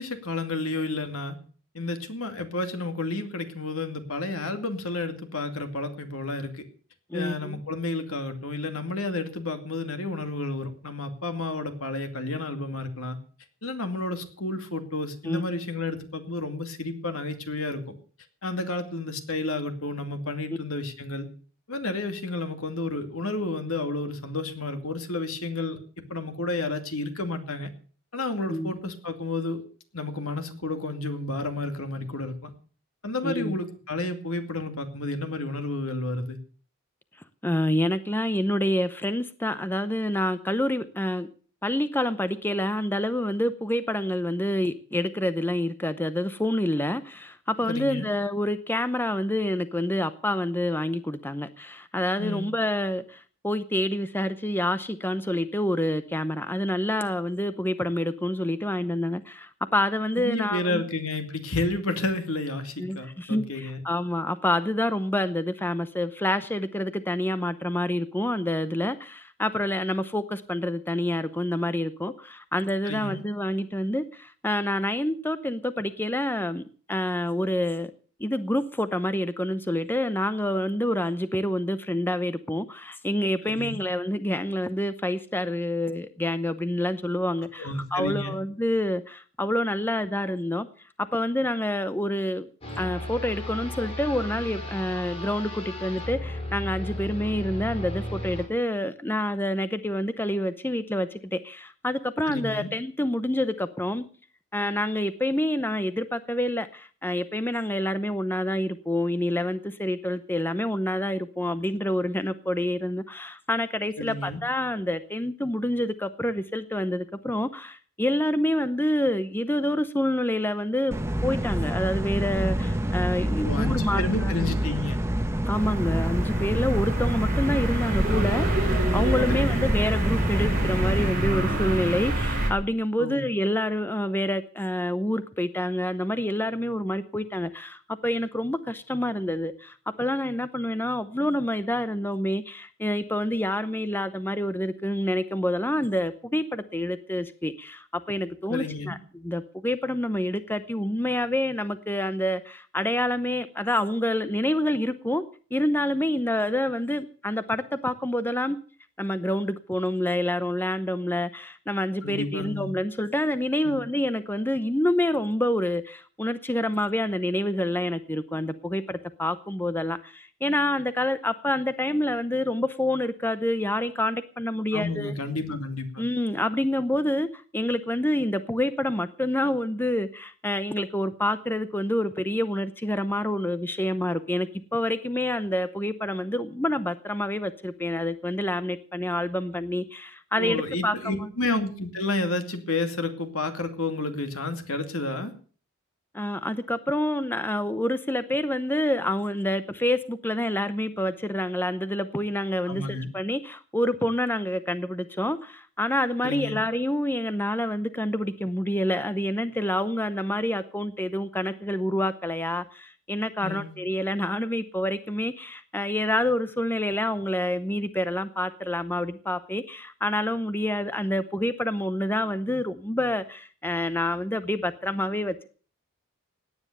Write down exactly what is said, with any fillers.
விசேஷ காலங்கள்லயோ இல்லன்னா, இந்த சும்மா எப்பவாச்சும் நமக்கு லீவ் கிடைக்கும்போதோ, இந்த பழைய ஆல்பம்ஸ் எல்லாம் எடுத்து பார்க்குற பழக்கம் இப்போலாம் இருக்கு. அ நம்ம ம்ஹ்ம். குழந்தைகளுக்காகட்டும், இல்ல நம்மளே அத எடுத்து பார்க்கும்போது நெறைய உணர்வுகள் வரும். நம்ம அப்பா, அம்மாவோட பழைய கல்யாண ஆல்பமா இருக்கலாம். இல்ல நம்மளோட ஸ்கூல் ஃபோட்டோஸ் இந்த ம். மாரி விஷயங்கள எடுத்து பார்க்கும்போது ரொம்ப சிரிப்பா, நகைச்சுவையா இருக்கும். அந்த காலத்துல இந்த ஸ்டைல் ஆகட்டும், நம்ம பண்ணிட்டு ம். இருந்த விஷயங்கள், இந்த மாரி நெறைய விஷயங்கள் நமக்கு வந்து ஒரு உணர்வு வந்து அவ்வளோ ஒரு சந்தோஷமா இருக்கும். ஒரு சில விஷயங்கள் இப்ப நம்ம கூட யாராச்சும் இருக்க மாட்டாங்க. ஆனா, அவங்களோட ம். ஃபோட்டோஸ் பார்க்கும்போது நமக்கு மனசு கூட கொஞ்சம் பாரமா இருக்கிற மாரி கூட இருக்கலாம். அந்த மாரி ம். உங்களுக்கு பழைய புகைப்படங்கள் பார்க்கும்போது என்ன மாரி உணர்வுகள் வருது? அ எனக்கெல்லாம் என்னுடைய ஃப்ரெண்ட்ஸ் தான். அதாவது நான் கல்லூரி அ பள்ளிக்காலம் படிக்கையில அந்த அளவு வந்து புகைப்படங்கள் வந்து எடுக்கிறதுலாம் இருக்காது. அதாவது ஃபோன் இல்ல. அப்ப வந்து சரிங்க. இந்த ஒரு கேமரா வந்து எனக்கு வந்து அப்பா வந்து வாங்கி குடுத்தாங்க. அதாவது ம். ரொம்ப போய் தேடி விசாரிச்சு யாஷிகான்னு சொல்லிட்டு ஒரு கேமரா. அது நல்லா வந்து புகைப்படம் எடுக்கும்னு சொல்லிட்டு வாங்கிட்டு வந்தாங்க. அப்ப அத வந்து புதிய நான் பேரா இருக்குங்க. இப்படி கேள்விப்பட்டதே இல்ல ம். யாஷிகா. ஓகேங்க. ஆமா. அப்ப அதுதான் ரொம்ப அந்த இது ஃபேமஸு. ஃபிளாஷ் எடுக்கிறதுக்கு தனியா மாட்ற மாரி இருக்கும் அந்த இதுல. அப்புறம் ல நம்ம ஃபோக்கஸ் பண்றது தனியா இருக்கும். இந்த மாரி இருக்கும். அந்த இதுதான் சரிங்க. வந்து வாங்கிட்டு வந்து அ நான் நைன்த்தோ, டென்த்தோ படிக்கையில அ ஒரு இது குரூப் ஃபோட்டோ மாரி எடுக்கணும்னு சொல்லிட்டு, நாங்க வந்து ஒரு அஞ்சு பேர் வந்து ஃப்ரெண்டாவே இருப்போம். எங்க எப்பயுமே சரிங்க. எங்கள வந்து கேங்ல வந்து ஐந்து ஸ்டார் கேங் அப்டின்னுலாம் சொல்லுவாங்க. ஓ! அவ்வளோ சரிங்க. வந்து அவ்வளோ நல்லா இதா இருந்தோம். அப்ப வந்து நாங்க ஒரு அ ஃபோட்டோ எடுக்கணும்னு சொல்லிட்டு ஒரு நாள் எப் அ கிரவுண்டுக்கு கூட்டிட்டு வந்துட்டு, நாங்க அஞ்சு பேருமே இருந்து அந்த இது ஃபோட்டோ எடுத்து, நான் அத நெகட்டிவ் வந்து கழுவி வச்சு வீட்ல வச்சுக்கிட்டேன். அதுக்கப்புறம் அந்த சரிங்க. டென்த் முடிஞ்சதுக்கப்புறம், அ நாங்க எப்பயுமே நான் எதிர்பார்க்கவே இல்ல. அ எப்பயுமே நாங்க எல்லாருமே ஒண்ணா தான் இருப்போம். இனி பதினொன்றாவது சரி பன்னிரண்டாவது எல்லாமே ஒண்ணா தான் இருப்போம் அப்டின்ற ஒரு நெனப்போடயே இருந்தோம். ஆனா கடைசில சரிங்க. பார்த்தா, அந்த டென்த் முடிஞ்சதுக்கப்புறம் ரிசல்ட் வந்ததுக்கப்புறம், எல்லாருமே வந்து ஏதோ ஏதோ ஒரு சூழ்நிலையில வந்து போயிட்டாங்க. அதாவது வேற அ ஓ ஊர் அஞ்சு பேருமே மாத்துனாங்க. பிரிஞ்சுட்டீங்க. ஆமாங்க. அஞ்சு பேர்ல ஒருத்தவங்க மட்டும் தான் இருந்தாங்க கூட. அவங்களுமே வந்து வேற குரூப் எடுக்கிற மாரி வந்து ஒரு சூழ்நிலை. ஓ! அப்படிங்கும்போது எல்லாரும் அ வேற அ ஊருக்கு போயிட்டாங்க. அந்த மாரி எல்லாருமே ஒரு மாரி போயிட்டாங்க. அப்ப எனக்கு ரொம்ப கஷ்டமா இருந்தது. அப்பலாம் நான் என்ன பண்ணுவேன்னா, அவ்ளோ நம்ம இதா இருந்தோமே! அ இப்ப வந்து யாருமே இல்லாத மாரி ஒரு இது இருக்குன்னு நெனைக்கும் போதெல்லாம், அந்த புகைப்படத்த எடுத்து வச்சுக்குவேன். அப்ப எனக்கு தோணுச்சு, சரிங்க. ந இந்த புகைப்படம் நம்ம எடுக்காட்டி உண்மையாவே நமக்கு அந்த அடையாளமே அதான் அவங்க நினைவுகள் இருக்கும். இருந்தாலுமே இந்த இத வந்து அந்த படத்த பார்க்கும்போதெல்லாம், நம்ம கிரவுண்டுக்கு போனோம்ல, எல்லாரும் விளையாண்டோம்ல, நம்ம அஞ்சு பேர் இப்படி கண்டிப்பாங்க. இருந்தோம்லன்னு சொல்லிட்டு, அந்த நினைவு ம். வந்து எனக்கு வந்து இன்னுமே ரொம்ப ஒரு உணர்ச்சிகரமாவே அந்த நினைவுகள்லாம் எனக்கு இருக்கும். அந்த புகைப்படத்த பார்க்கும்போதெல்லாம். ஏன்னா, அந்த கால அப்ப அந்த டைம்ல வந்து ரொம்ப ஃபோன் இருக்காது. யாரையும் கான்டாக்ட் பண்ண முடியாது. ஆமாங்க. கண்டிப்பா, கண்டிப்பா. ம். அப்படிங்கம்போது, எங்களுக்கு வந்து இந்த புகைப்படம் மட்டும் தான் வந்து அ எங்களுக்கு ஒரு பார்க்குறதுக்கு வந்து ஒரு பெரிய உணர்ச்சிகரமான ஒரு விஷயமா இருக்கும். எனக்கு இப்ப வரைக்குமே அந்த புகைப்படம் வந்து ரொம்ப நான் பத்திரமாவே வச்சிருப்பேன். அதுக்கு வந்து லேமினேட் பண்ணி, ஆல்பம் பண்ணி, அத ஓ! எடுத்து இப்ப பார்க்கும்போது இப்பவுமே அவங்க கிட்டலாம் ஏதாச்சும் பேசுறக்கோ, பார்க்கறக்கோ உங்களுக்கு சான்ஸ் கெடைச்சதா? அ அதுக்கப்புறம் ந ஒரு சில பேர் வந்து அவங்க இந்த இப்ப Facebookல தான் எல்லாருமே இப்ப வச்சுடுறாங்கல்ல. அந்த இதில போய் நாங்க வந்து ஆமாங்க. சர்ச் பண்ணி, ஒரு பொண்ண நாங்க கண்டுபிடிச்சோம். ஆனா, அது மாரி சரிங்க. எல்லாரையும் எங்கனால வந்து கண்டுபிடிக்க முடியல. அது என்னன்னு தெரியல. அவங்க அந்த மாரி அக்கவுண்ட் எதுவும் கணக்குகள் உருவாக்கலையா? என்ன காரணம்னு ம். தெரியல. நானுமே இப்போ வரைக்குமே அ ஏதாவது ஒரு சூழ்நிலையில அவங்கள மீதி பேரெல்லாம் பார்த்துரலாமா அப்படின்னு பார்ப்பேன். ஆனாலும் முடியாது. அந்த புகைப்படம் ஒண்ணு தான் வந்து ரொம்ப அ நான் வந்து அப்படியே பத்திரமாவே வச்சு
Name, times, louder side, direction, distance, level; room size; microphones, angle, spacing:
voice 1, 0.0-1.4 1.7-6.7 7.1-13.2 13.6-17.8 18.4-21.3 21.7-25.8 26.1-27.7 28.1-29.6 29.9-32.5 33.0-36.4 47.7-48.1 52.2-52.5 60.2-63.8 72.8-73.2 83.5-83.8 87.6-88.4 102.3-102.7 114.0-114.4 123.4-125.0 129.3-129.7 133.0-133.3 148.5-148.9 162.0-162.7 163.6-163.8 174.7-176.0 190.4-195.3 202.7-203.1 206.2-206.6 213.4-213.7, left 2 dB, 85° left, 2.4 m, -31 dB
voice 2, 7.1-7.6 15.2-15.5 20.5-20.6 28.5-28.8 33.2-33.6 37.4-41.3 41.6-60.8 62.8-77.9 78.2-90.7 91.1-92.5 92.8-104.0 104.5-120.9 121.2-124.5 125.4-155.2 155.5-158.6 159.0-175.1 176.0-191.3 196.1-202.9 203.1-225.5, left 1 dB, 10° left, 0.7 m, -27 dB
sound 1, 92.6-98.4, left 1 dB, 30° left, 5.1 m, -35 dB
sound 2, 120.9-131.1, equal, 15° right, 1.0 m, -27 dB
sound 3, 125.5-132.5, right 1 dB, 40° right, 6.0 m, -27 dB
17.5 x 9.8 x 6.7 m
head